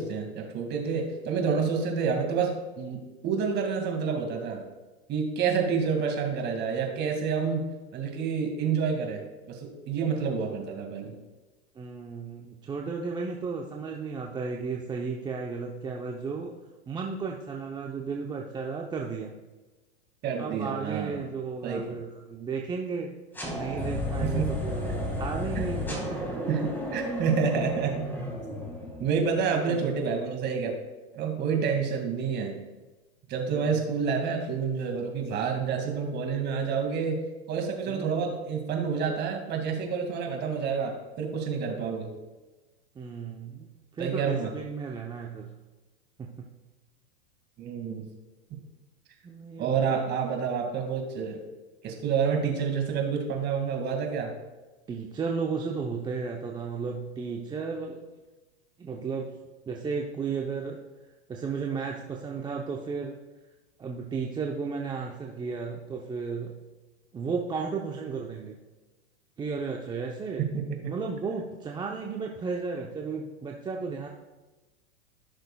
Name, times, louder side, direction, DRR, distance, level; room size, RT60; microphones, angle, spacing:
voice 1, 0.0-4.6 5.1-7.6 7.9-9.2 9.5-11.1 20.2-21.2 21.6-22.0 24.2-24.5 25.6-25.7 26.5-27.9 29.0-30.7 31.1-32.6 33.3-37.2 37.5-42.1 44.0-44.5 47.6-48.1 49.6-51.4 51.8-54.3 70.5-70.9, right 6 dB, 30° right, 2 dB, 2.1 m, -28 dB
voice 2, 11.7-16.5 16.9-19.3 20.4-23.1 23.5-26.4 29.5-29.8 31.6-31.7 33.5-33.8 37.9-38.3 43.0-43.7 43.9-45.5 46.2-46.3 49.2-50.1 54.9-58.0 58.8-59.3 59.7-60.8 61.3-63.2 63.8-66.5 67.1-68.6 69.4-70.5 70.9-74.1, right 5 dB, 15° right, 0 dB, 0.7 m, -34 dB
Electric motor engine start stop, 23.3-29.3, equal, 5° left, 1.9 m, -32 dB
16.0 x 6.5 x 2.3 m, 1.2 s
hypercardioid pair, 125°, 33 cm